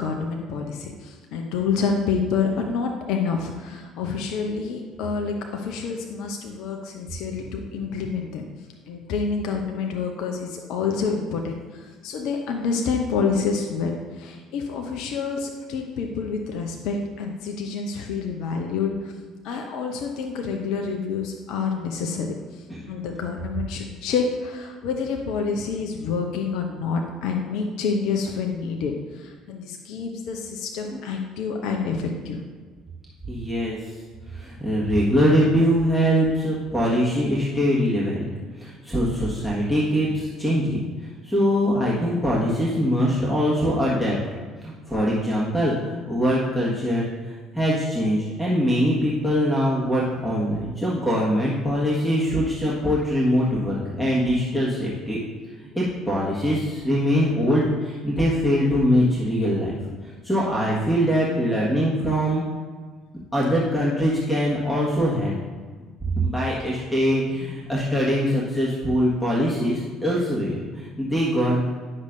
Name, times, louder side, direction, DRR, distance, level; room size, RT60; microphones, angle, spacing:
voice 1, 0.0-8.4 8.9-19.1 19.4-22.3 22.5-32.4, left 5 dB, 60° left, 2 dB, 0.7 m, -28 dB
voice 2, 33.3-34.0 34.3-38.3 38.6-44.2 44.6-45.7 46.1-55.2 55.7-59.7 60.0-62.4 63.3-65.3 66.1-71.6, equal, ahead, -6 dB, 1.6 m, -23 dB
9.6 x 6.4 x 2.7 m, 1.5 s
figure-of-eight pair, 55°, 0 cm